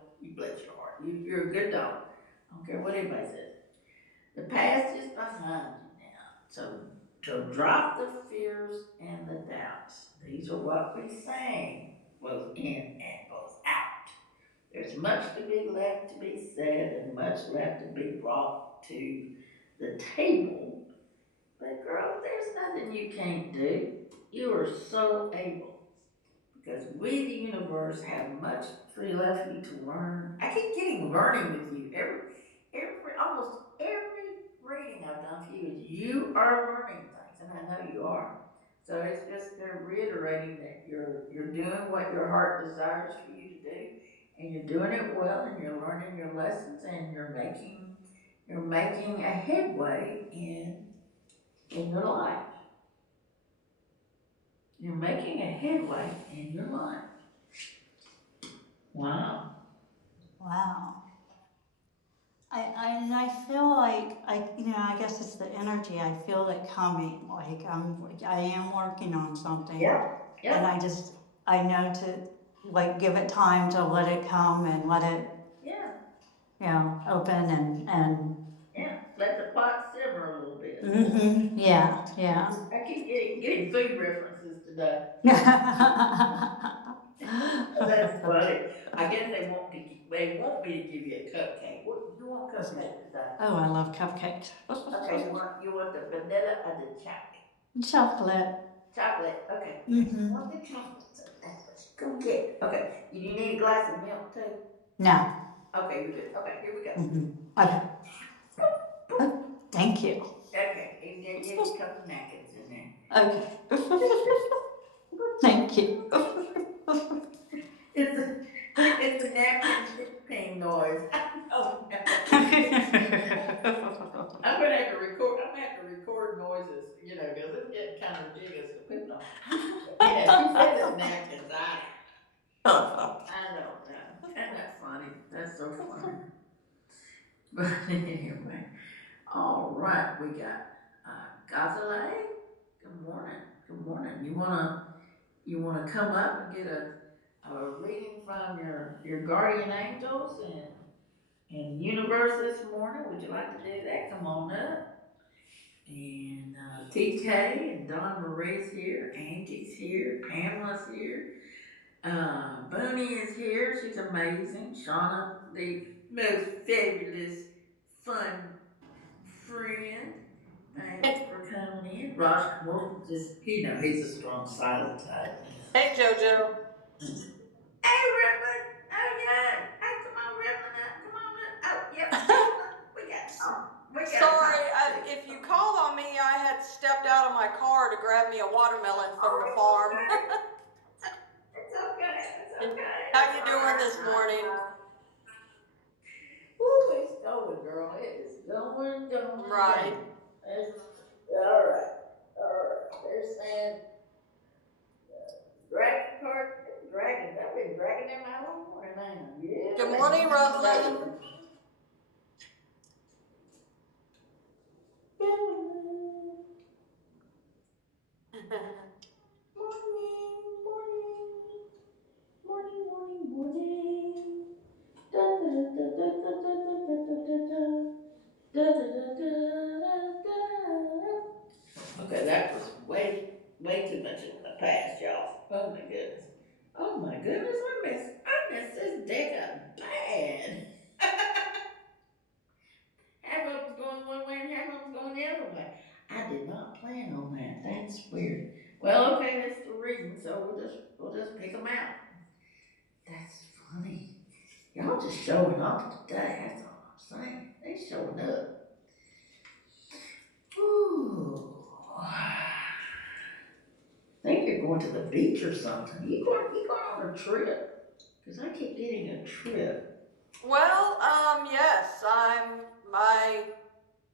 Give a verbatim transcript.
You bless your heart. You, you're a good dog. I don't care what anybody says. The past is behind you now. So, so drop the fears and the doubts. These are what we sang, both in and both out. There's much to be left to be said and much left to be brought to the table. But girl, there's nothing you can't do. You are so able. Because we, the universe, have much free left for you to learn. I keep getting learning with you. Every, every, almost every reading I've done for you is you are learning things, and I know you are. So it's just they're reiterating that you're you're doing what your heart desires for you to do, and you're doing it well, and you're learning your lessons, and you're making you're making a headway in in your life. You're making a headway in your life. Wow. Wow. I, I and I feel like I you know I guess it's the energy. I feel it coming. Like I'm I am working on something. Yeah. Yeah. And I just I know to like give it time to let it come and let it yeah you know open and and yeah let the pot simmer a little bit. Mm-hmm. Yeah. Yeah. I keep getting getting food references today. That's funny. I guess they won't be, they want me to give you a cupcake. What you want cupcake today? Oh, I love cupcakes. Okay, you want you want the vanilla or the chocolate? Chocolate. Chocolate. Okay. Mm-hmm. You want the chocolate? So that's what you gonna get. Okay. You need a glass of milk too? No. Okay, you're good. Okay, here we go. Mm-hmm. Okay. Oh, thank you. Okay, and then you have a couple napkins in there. Okay. Thank you. It's a, it's a napkin shipping noise. Oh, no. I'm gonna have to record. I'm gonna have to record noises, you know, because it's getting kind of ridiculous to put on. Yeah, you said it's napkins. I, I don't know. That's funny. That's so funny. But anyway, all right, we got uh, Gazale. Good morning. Good morning. You wanna you wanna come up and get a a reading from your, your guardian angels and and universe this morning? Would you like to do that? Come on up. And uh, T K and Dawn Marie's here, Angie's here, Pamela's here, uh, Bunny is here. She's amazing. Shauna, the most fabulous, fun friend. Thanks for coming in. Rosh, well, just you know, he's a strong silent type. Hey, JoJo. Hey, Reverend. Oh, yeah. Hey, come on, Reverend. Come on up. Oh, yep. We got oh, we got Sorry, I, if you called on me, I had stepped out of my car to grab me a watermelon from oh, the farm. It's okay. It's okay. How you doing this morning? Ooh, it's going, girl. It is going, going. Right. It's, all right. All right. They're saying uh, dragon card. Dragons, I've been dragging them out all morning now. Yeah. Good morning, Rosalind. Morning, morning, morning, morning, morning. Da da da da da da da da da da da. Okay, that was way, way too much in the past, y'all. Oh my goodness. Oh my goodness, I miss, I miss this deck up bad. Half of them's going one way and half of them's going the other way. I did not plan on that. That's weird. Well, okay, that's the reason, so we'll just we'll just pick them out. That's funny. Y'all just showing off today, that's all I'm saying. They showing up. Ooh. I think you're going to the beach or something. You going, you going on a trip? Because I keep getting a trip. Well, um, yes, I'm, my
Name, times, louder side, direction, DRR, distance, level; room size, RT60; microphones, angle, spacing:
voice 1, 0.2-2.0 2.5-3.4 4.3-6.2 6.5-6.9 7.2-11.9 12.2-13.8 14.7-18.5 18.8-19.2 19.8-20.7 21.6-23.8 24.3-25.7 26.7-32.2 32.7-33.5 33.8-34.3 34.6-38.3 38.9-43.9 44.4-47.9 48.5-50.8 51.7-52.4 54.8-57.0 57.5-57.6 58.9-59.4 69.8-70.0 70.4-70.6 75.6-75.9 78.7-81.0 82.5-85.0 87.4-93.3 94.9-97.2 98.9-100.9 101.4-101.5 101.8-104.5 105.7-106.9 108.1-108.2 108.6-108.7 109.1-109.2 110.5-111.6 111.9-112.9 114.0-114.2 115.2-115.5 115.9-116.3 117.5-117.6 117.9-118.3 119.0-119.8 120.3-121.2 121.5-122.0 122.3-122.4 124.4-129.5 129.8-131.9 133.3-136.2 137.0-137.2 137.5-140.6 141.0-142.3 142.8-143.4 143.7-144.7 145.5-146.8 147.4-150.7 151.5-154.8 155.5-161.8 162.0-165.8 166.1-166.4 166.7-167.3 168.0-168.5 169.3-170.1 170.7-171.0 171.5-175.7 177.0-177.2 177.8-178.6 178.9-182.6 182.9-183.5 183.9-184.6 184.9-185.0 185.3-185.4 189.2-190.3 191.5-194.6 195.3-195.4 196.0-200.0 200.4-201.0 201.3-201.9 202.3-203.7 205.1-205.3 205.7-211.5 215.2-216.4 219.6-221.6 222.4-224.4 225.1-227.9 228.5-231.2 231.7-233.1 233.6-235.2 235.5-236.1 236.7-238.0 238.2-240.6 241.0-241.4 243.2-248.4 248.8-251.9 253.1-254.0 254.7-255.8 256.1-257.4 257.6-258.4 259.8-260.2 260.5-263.4 264.2-267.6 268.3-269.7, left 2 dB, 40° left, -6 dB, 0.8 m, -32 dB
voice 2, 60.4-61.0 62.5-69.8 70.5-70.9 71.5-72.2 72.6-75.3 76.6-78.4 80.8-82.5 85.2-86.9 87.2-87.9 92.7-92.8 93.4-94.8 95.1-95.2 97.7-98.5 99.9-100.4 105.0-105.2 107.0-107.3 107.6-107.8 109.2-109.3 109.7-110.3 111.4-111.7 113.1-114.2 115.4-116.5 116.9-117.2 117.5-117.6 118.8-119.0 119.6-119.8 122.1-123.4 123.6-124.2 129.2-130.7 132.6-133.1 136.0-136.1, left 4 dB, 75° left, 5 dB, 0.4 m, -26 dB
voice 3, 170.7-171.2 175.7-176.5 182.1-182.5 184.2-189.1 189.6-190.4 191.0-191.2 192.6-192.8 193.1-194.5 199.4-199.9 209.8-211.0 218.5-218.6 270.4-273.4, right 4 dB, 75° right, 5 dB, 0.4 m, -25 dB
2.9 x 2.0 x 3.3 m, 0.86 s
head